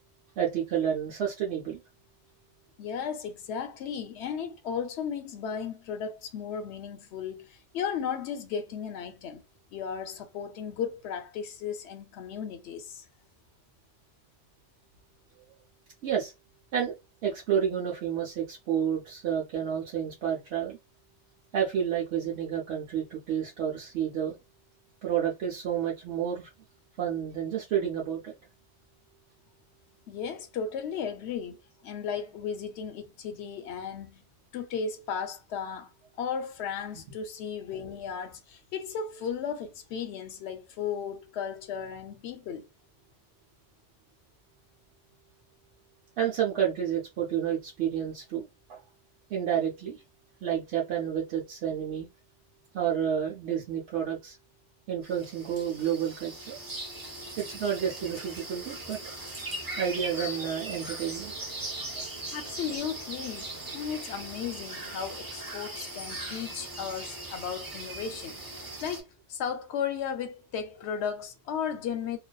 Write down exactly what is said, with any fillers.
ethical and sustainable. Yes, exactly. And it also makes buying products more meaningful. You're not just getting an item, you are supporting good practices and communities. Yes, and exploring you know famous exports uh, can also inspire travel. I feel like visiting a country to taste or see the product is so much more fun than just reading about it. Yes, totally agree. And like visiting Italy and to taste pasta or France to see vineyards, it's a full of experience like food, culture, and people. And some countries export you know experience too indirectly, like Japan with its anime or uh, Disney products influencing go- global culture. It's not just you know physical goods, but ideas and uh, entertainment. Absolutely. And it's amazing how exports can teach us about innovation. Like South Korea with tech products or Japan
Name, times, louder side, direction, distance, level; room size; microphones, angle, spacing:
voice 1, 0.4-1.8 16.0-16.3 16.7-16.9 17.2-20.8 21.5-24.4 25.0-26.5 27.0-28.3 46.2-48.4 48.7-48.8 49.3-50.0 50.4-52.1 52.7-54.4 54.9-56.6 57.4-59.0 59.8-61.3 61.8-62.0, right 9 dB, 70° right, 0.8 m, -30 dB
voice 2, 2.8-9.4 9.7-13.1 30.1-31.6 31.8-34.2 34.5-35.9 36.2-42.7 62.3-63.5 63.7-68.3 68.6-72.2, left 7 dB, 70° left, 0.8 m, -35 dB
sound 1, 55.0-69.0, right 2 dB, 30° right, 0.4 m, -39 dB
2.4 x 2.2 x 2.2 m
omnidirectional pair, 1.2 m